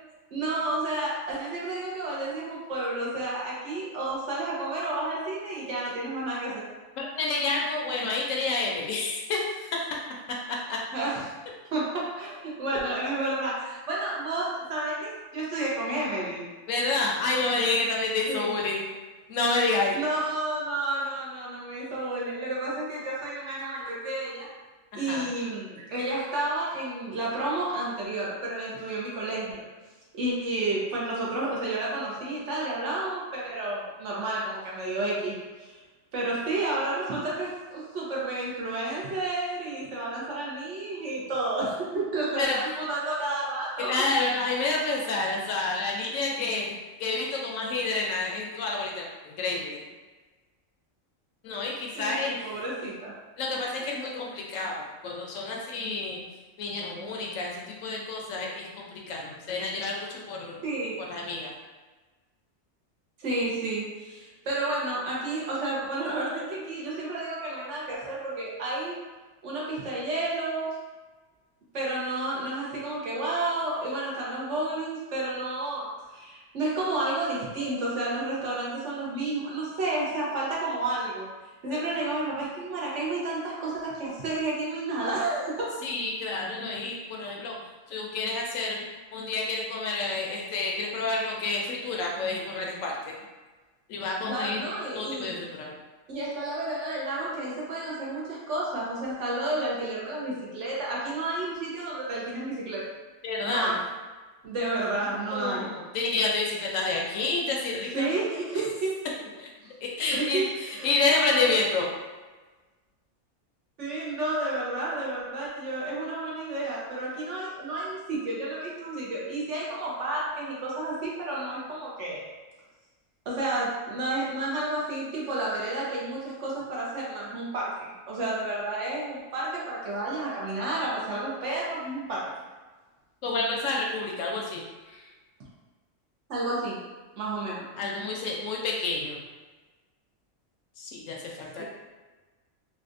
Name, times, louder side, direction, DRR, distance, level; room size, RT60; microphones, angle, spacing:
voice 1, 0.3-6.6 10.9-11.2 11.7-16.4 18.3-18.5 19.9-24.5 24.9-29.7 30.1-35.3 35.6-35.8 36.1-43.9 52.0-53.1 60.6-61.0 63.2-69.0 69.4-70.7 71.7-75.9 76.1-81.3 81.6-85.7 94.3-95.3 96.1-102.8 103.5-103.8 104.4-105.7 107.9-108.9 110.1-111.6 113.8-122.2 123.3-132.2 136.3-136.8 137.2-137.7 141.6-141.7, right 2 dB, 65° right, -5 dB, 1.1 m, -31 dB
voice 2, 7.0-9.8 10.5-10.8 16.7-18.8 19.3-20.0 24.9-25.3 42.4-42.6 43.8-46.7 47.0-49.8 51.4-52.5 53.4-56.2 56.6-60.6 61.1-61.5 81.7-81.8 85.8-87.6 87.9-88.8 89.1-93.1 93.9-94.6 94.9-95.7 103.2-103.7 105.3-108.1 109.4-109.5 109.8-111.9 133.2-135.1 137.8-139.2 140.8-141.6, left 3 dB, 75° left, -1 dB, 1.0 m, -29 dB
3.3 x 2.5 x 2.5 m, 1.3 s
omnidirectional pair, 1.4 m